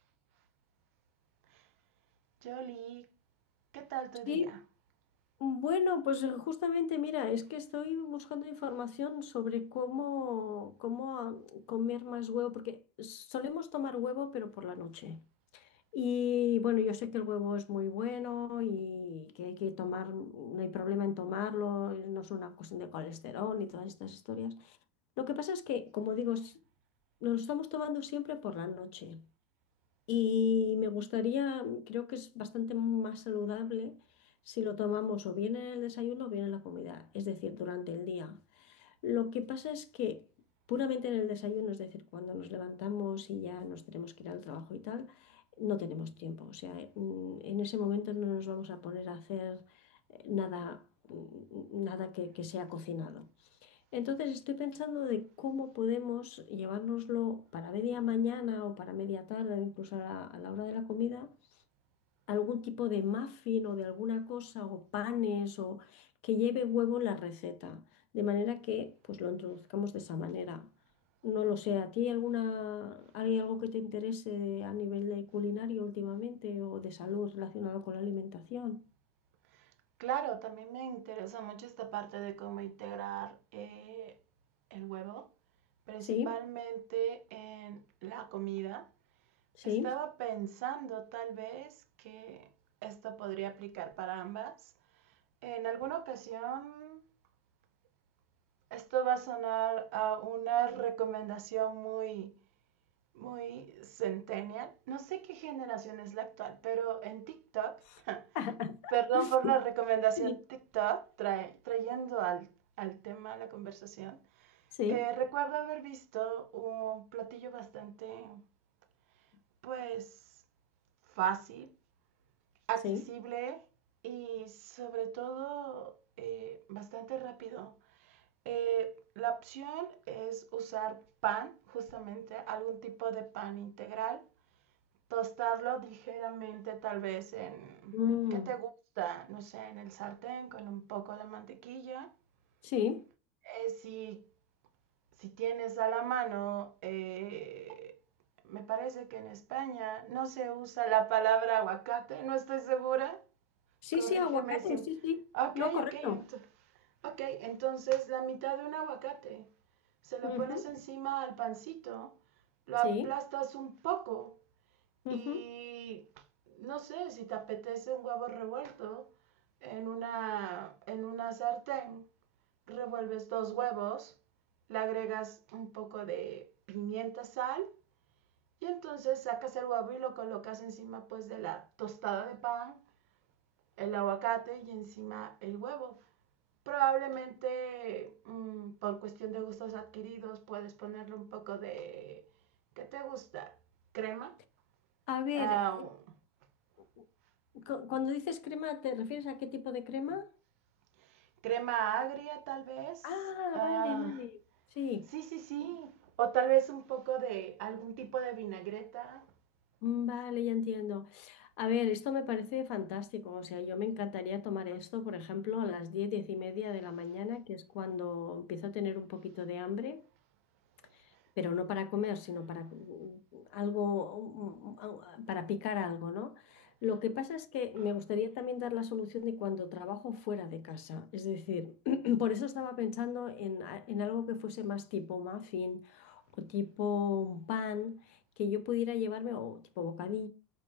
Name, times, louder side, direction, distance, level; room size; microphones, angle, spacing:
voice 1, 2.4-3.1 3.7-4.6 80.0-84.2 84.7-85.3 85.9-88.9 89.6-92.5 92.8-94.6 95.4-97.0 98.7-102.3 103.1-108.3 108.9-112.5 112.8-114.5 114.9-118.4 119.6-120.1 121.2-121.7 122.7-123.6 124.0-127.7 128.1-128.2 128.5-134.3 135.1-138.0 138.3-138.7 139.0-142.1 143.4-144.2 145.2-148.0 148.4-153.2 153.9-154.9 155.3-156.2 157.0-159.5 160.0-162.2 162.7-164.4 165.1-166.1 166.5-169.1 169.6-172.1 172.7-174.1 174.7-177.7 178.6-182.8 183.8-186.0 186.7-192.2 192.8-193.5 193.9-194.4 195.3-196.1 201.4-203.1 203.5-204.2 205.1-209.3, right 11 dB, 75° right, 0.4 m, -36 dB
voice 2, 5.4-15.2 15.5-15.6 15.9-24.7 25.2-26.5 27.2-29.2 30.1-34.0 34.5-38.4 38.7-40.2 40.7-49.6 50.2-50.8 51.1-53.3 53.6-61.3 62.3-67.8 68.1-70.7 71.2-78.8 86.1-86.3 89.7-89.9 108.4-109.3 110.2-110.3 114.8-115.0 122.8-123.0 137.9-138.5 142.6-143.0 153.8-155.2 155.6-156.2 160.2-160.6 162.8-163.1 165.0-165.5 195.1-195.6 197.0-197.1 197.5-200.3 203.0-204.3 204.8-205.1 209.8-220.0 221.4-238.0 238.4-240.3, left 8 dB, 70° left, 0.4 m, -35 dB
4.2 x 2.1 x 3.2 m
supercardioid pair, 145°, 7 cm